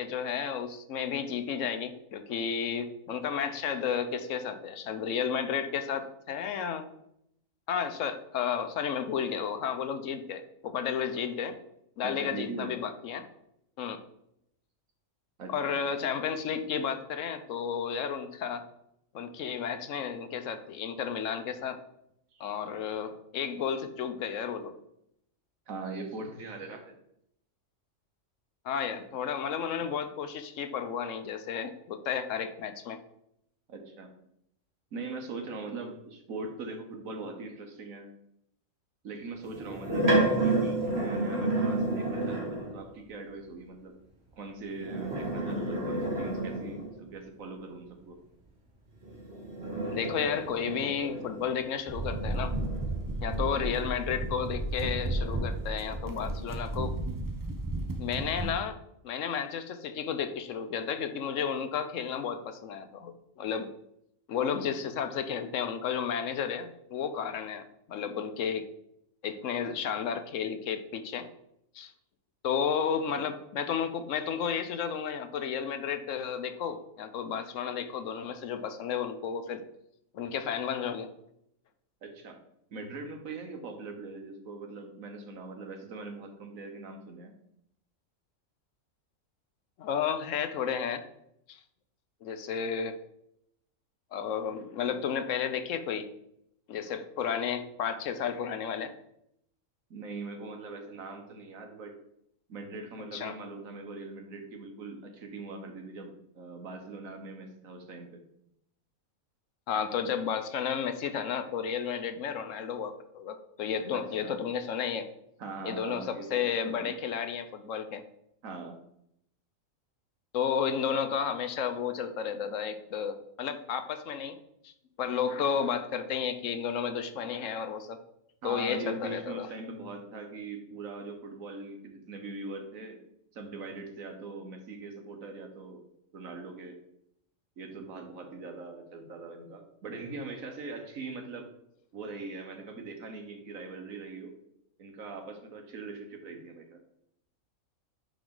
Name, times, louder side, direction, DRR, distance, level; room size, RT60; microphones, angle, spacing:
voice 1, 0.0-6.9 7.7-11.6 12.0-13.3 13.8-14.0 15.5-18.6 19.1-21.8 22.4-24.7 28.6-33.0 49.9-52.5 53.2-56.9 58.0-58.8 59.0-63.7 64.3-68.7 69.2-71.3 71.7-71.9 72.4-79.6 80.1-81.1 89.8-91.0 91.5-91.6 92.2-92.9 94.1-96.1 96.7-98.9 103.1-103.3 109.7-115.1 115.6-118.0 120.3-124.4 124.6-124.7 125.0-128.0 128.4-129.5, left 7 dB, 70° left, 9 dB, 1.0 m, -32 dB
voice 2, 12.0-12.7 15.4-15.8 22.3-22.4 25.7-26.9 33.7-34.1 34.9-38.1 39.0-43.9 44.3-48.2 73.2-73.3 82.0-82.4 82.7-87.3 99.9-101.9 102.5-108.2 113.9-114.4 115.4-117.0 118.4-118.8 128.4-133.0 133.3-135.8 136.1-136.7 137.6-141.5 141.9-144.3 144.8-146.8, right 3 dB, 85° right, 4 dB, 1.5 m, -41 dB
sound 1, 39.5-42.8 44.7-47.1 49.0-54.2 54.8-56.5, right 2 dB, 50° right, 1.8 m, -31 dB
Deep Weather, 51.9-58.5, right 2 dB, 25° right, 0.5 m, -33 dB
10.0 x 3.5 x 3.8 m, 0.75 s
omnidirectional pair, 1.4 m